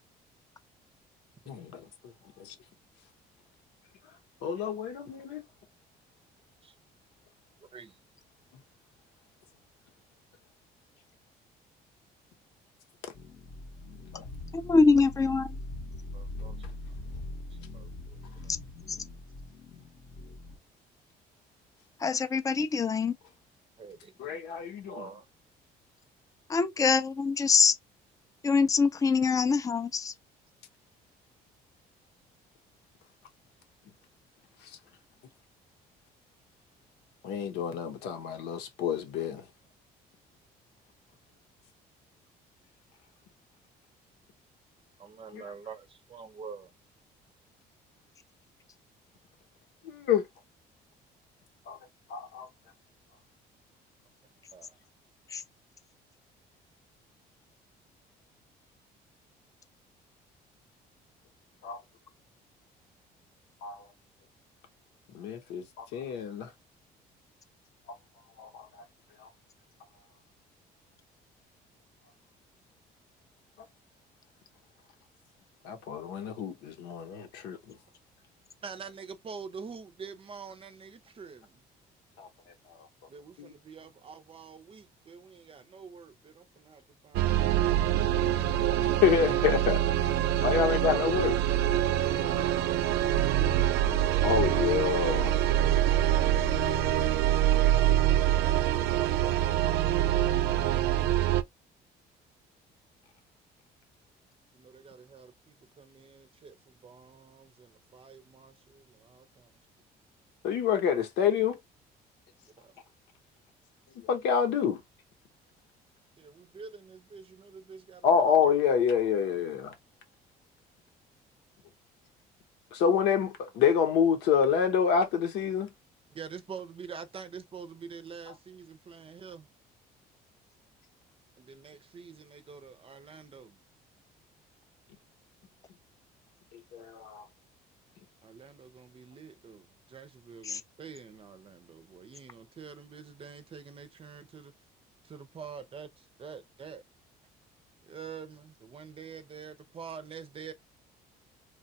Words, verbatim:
Hold up, wait a minute. Good morning, everyone. How's everybody doing? Great, how you doing? I'm good. I'm just doing some cleaning around the house. We ain't doing nothing but talking about a little sports bet. Mm. Memphis ten. I probably win the hoop this morning. I'm tripping. Man, that nigga pulled the hoop this morning. That nigga tripping. But we finna be off, off all week, but we ain't got no work, but I'm finna have to find. Why y'all ain't got no work? Oh, yeah. You know, they gotta have the people come in and check for bombs and the fire marshals and all kinds of shit. So you work at the stadium? What the fuck y'all do? Yeah, we building this bitch. You know this bitch got. Oh, oh, yeah, yeah, yeah, yeah, yeah. So when they they gonna move to Orlando after the season? Yeah, this supposed to be. The, I think this supposed to be their last season playing here. And the next season they go to Orlando. Orlando gonna be lit though. Jacksonville gonna stay in Orlando, boy. You ain't gonna tell them bitches they ain't taking their turn to the to the pod. That's that that. Yeah, man. The one day they're at the pod, next day.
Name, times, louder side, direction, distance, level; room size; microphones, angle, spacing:
voice 1, 1.5-1.8 2.4-2.5 4.4-5.4 14.1-14.2 24.2-25.1 37.2-39.4 45.3-45.5 49.8-50.2 51.7-51.8 52.1-52.5 61.6-61.8 63.6-63.8 65.1-66.5 68.4-68.7 75.6-77.6 82.2-82.3 83.4-83.5 89.0-89.8 90.4-91.4 92.3-92.4 94.2-95.3 110.4-111.6 114.0-114.8 118.0-119.7 122.7-125.7 128.3-128.4 136.7-137.3, left 7 dB, 90° left, 0.9 m, -27 dB
sound 1, 13.1-20.6, left 2 dB, 45° left, 0.8 m, -42 dB
voice 2, 14.5-15.5 18.9-19.0 22.0-23.1 26.5-27.8 28.4-30.1 55.3-55.4 140.4-140.6, left 4 dB, 20° left, 0.4 m, -24 dB
voice 3, 16.1-16.5 17.7-17.9 23.8-24.1 24.9-25.2 45.0-46.7 54.5-54.7 78.6-81.5 83.1-87.9 91.8-92.7 104.6-105.3 105.8-106.5 106.8-107.7 107.9-109.2 116.2-118.0 126.1-129.4 131.4-133.5 138.2-139.6 139.9-144.5 145.1-145.9 146.2-146.8 147.9-150.5, right 6 dB, 35° right, 0.6 m, -46 dB
sound 2, 87.1-101.4, right 12 dB, 80° right, 0.4 m, -25 dB
3.2 x 2.3 x 2.6 m
cardioid pair, 110°, 17 cm